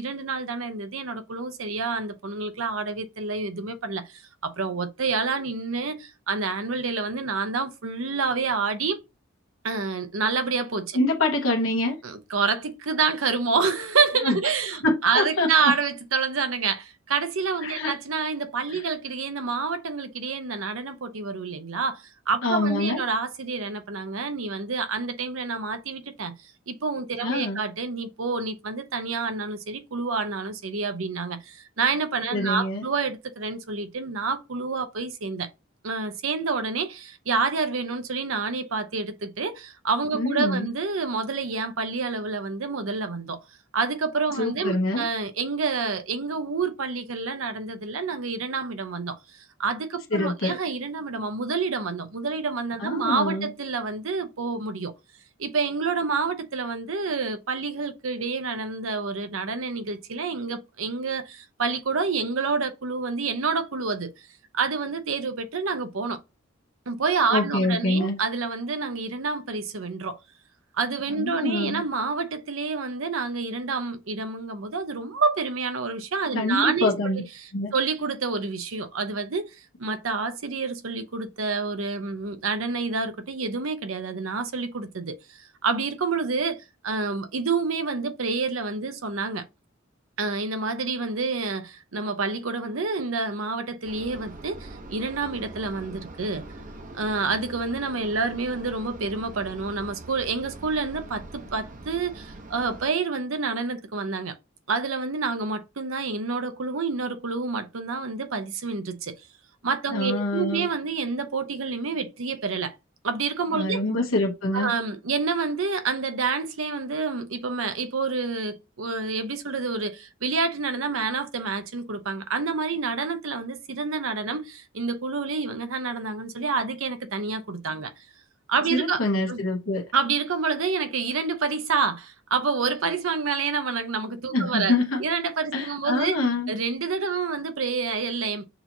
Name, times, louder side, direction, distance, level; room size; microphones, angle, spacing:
voice 1, 0.0-9.0 9.6-11.0 12.0-26.3 26.7-35.5 35.8-43.4 43.7-49.2 49.6-54.9 55.4-64.1 64.5-66.2 66.9-70.2 70.8-77.1 77.4-79.5 79.8-89.4 90.2-96.4 96.9-104.4 104.7-109.1 109.6-112.7 113.0-113.8 114.5-127.9 128.5-129.0 129.3-129.4 129.9-134.7 135.0-136.2 136.5-138.5, right 4 dB, 80° right, 0.8 m, -28 dB
voice 2, 10.9-12.0 14.2-14.3 14.8-15.7 17.6-17.9 18.7-18.8 22.4-23.0 27.2-27.7 32.3-32.9 40.1-40.7 44.4-45.1 50.1-50.6 52.8-53.5 67.3-68.2 71.1-71.8 76.3-77.2 77.5-77.7 109.9-110.7 113.5-114.7 128.7-129.9 134.3-135.0 135.5-136.5, left 2 dB, 80° left, 1.1 m, -25 dB
sound 1, 93.8-102.9, right 2 dB, 40° right, 0.8 m, -43 dB
6.5 x 3.0 x 2.7 m
head